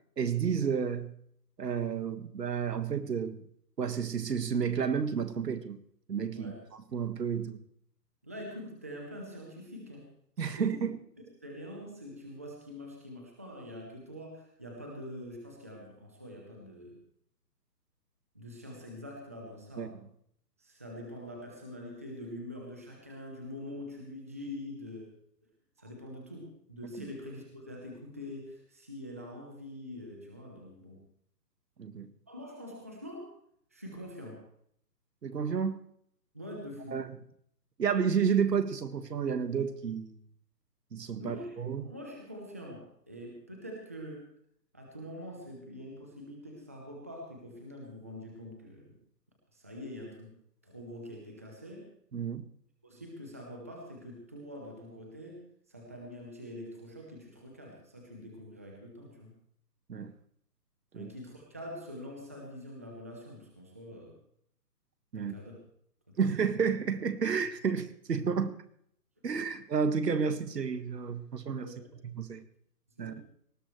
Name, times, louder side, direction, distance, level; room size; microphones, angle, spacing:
voice 1, 0.2-1.1 1.6-3.4 3.8-5.8 6.1-7.6 10.4-11.0 19.8-19.9 27.0-27.1 31.8-32.1 35.2-35.8 36.9-37.2 37.8-40.2 40.9-41.8 52.1-52.4 59.9-60.1 60.9-61.1 65.1-65.3 66.2-68.5 69.2-71.7 72.1-72.4 73.0-73.2, right 6 dB, 80° right, 1.8 m, -31 dB
voice 2, 8.2-10.1 10.4-10.7 11.4-17.0 18.3-20.0 20.6-25.1 25.8-31.0 32.3-33.3 33.7-34.4 36.3-37.0 41.2-41.6 41.8-44.3 44.7-48.9 49.5-50.3 50.6-51.9 52.8-55.4 55.7-59.4 60.9-64.2 65.1-65.5 66.1-66.3 71.6-71.8 73.0-73.2, left 1 dB, 10° right, 0.8 m, -45 dB
19.0 x 16.5 x 3.2 m
hypercardioid pair, 170°, 48 cm